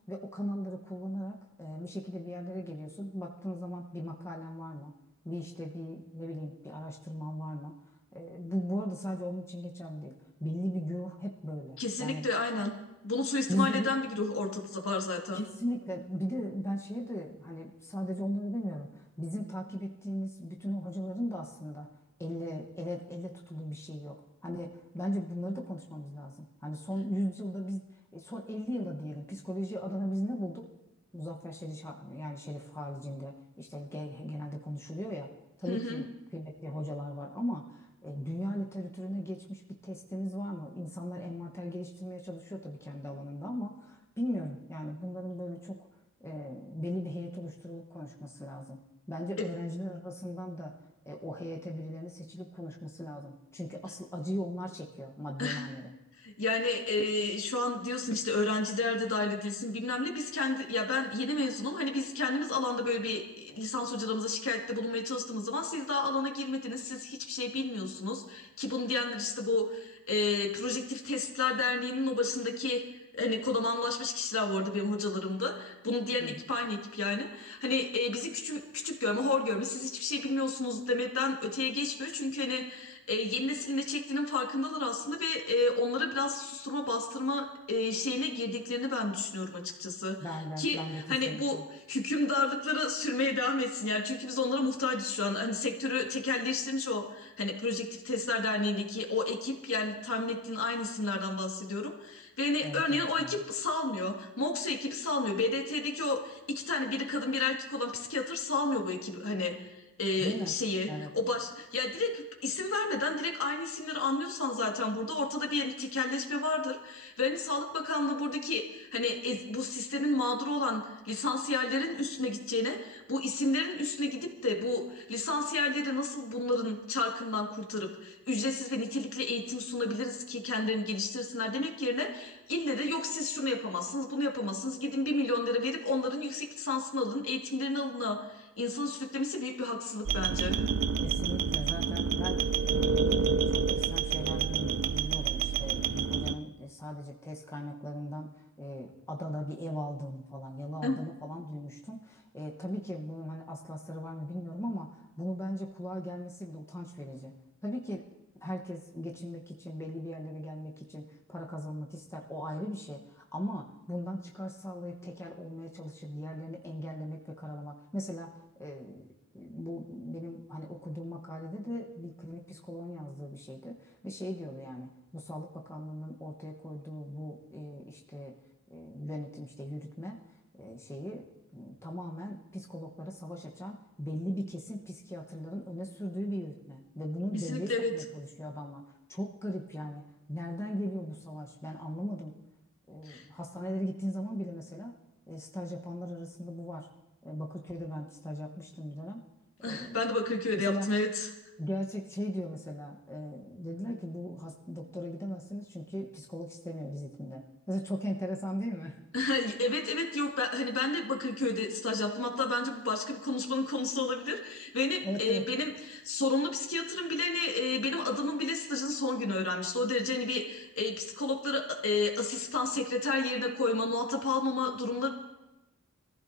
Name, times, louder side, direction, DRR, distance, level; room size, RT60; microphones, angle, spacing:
voice 1, 0.1-4.9 5.2-7.7 8.1-12.3 13.5-13.9 15.3-21.9 22.2-27.8 28.1-30.6 31.1-35.3 35.6-45.9 46.2-48.8 49.1-50.7 51.1-55.9 76.2-76.4 90.2-91.6 102.6-103.4 110.2-110.5 110.9-111.1 141.0-158.0 158.4-168.3 168.6-169.1 169.3-178.4 178.7-180.2 180.6-181.2 181.5-188.8 189.1-190.0 190.3-192.3 192.9-194.9 195.3-196.9 197.2-199.2 199.6-200.1 200.5-200.9 201.6-209.0 215.0-215.4, equal, 15° left, 0 dB, 1.0 m, -38 dB
voice 2, 11.8-12.8 13.0-15.5 35.7-36.0 49.4-49.5 55.4-55.7 56.2-72.8 73.1-90.2 90.6-90.8 91.1-110.9 111.1-140.6 150.8-151.0 187.5-187.9 193.1-193.2 199.6-201.3 209.1-225.1, left 3 dB, 75° left, 2 dB, 1.8 m, -31 dB
sound 1, 140.1-146.4, right 6 dB, 65° right, 0.5 m, -29 dB
24.0 x 14.5 x 2.7 m, 0.97 s
head